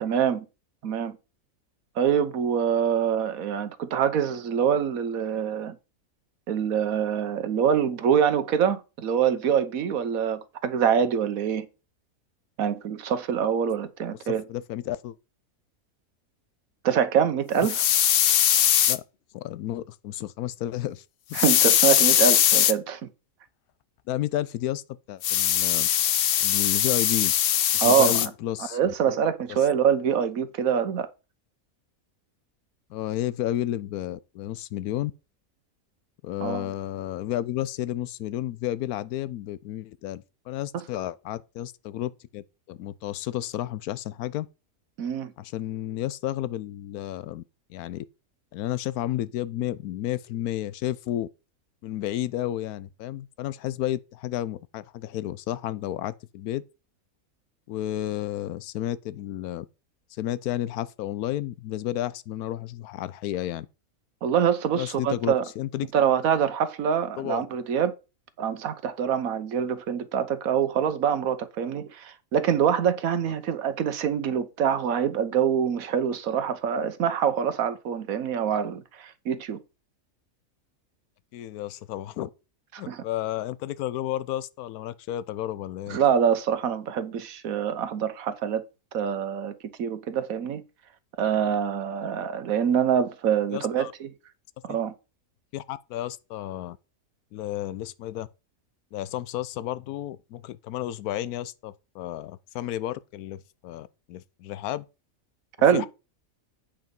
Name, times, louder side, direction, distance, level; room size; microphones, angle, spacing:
voice 1, 0.0-0.4 0.8-1.2 2.0-5.8 6.5-11.7 12.6-14.4 16.8-17.8 21.3-23.1 27.8-28.3 28.7-31.1 36.4-36.7 45.0-45.3 64.2-65.4 65.9-67.9 68.4-79.6 82.7-83.0 85.9-88.6 88.9-89.5 89.8-90.6 91.2-94.1 94.6-94.9 105.6-105.9, right 8 dB, 75° right, 1.3 m, -25 dB
voice 2, 14.2-15.2 18.9-19.0 19.3-21.4 24.1-25.9 26.4-27.3 27.7-29.2 32.9-35.1 36.2-44.5 45.4-47.4 47.7-48.0 48.5-51.3 51.8-56.6 57.7-59.7 60.1-63.7 64.8-65.9 67.2-67.5 81.3-82.3 82.8-86.0 93.5-93.9 94.7-94.8 95.5-96.8 97.3-98.3 98.9-104.9 105.7-105.9, left 13 dB, 90° left, 1.1 m, -32 dB
sound 1, 17.6-19.0 21.3-22.7 25.2-28.3, left 11 dB, 75° left, 0.5 m, -21 dB
8.8 x 5.0 x 5.3 m
omnidirectional pair, 1.5 m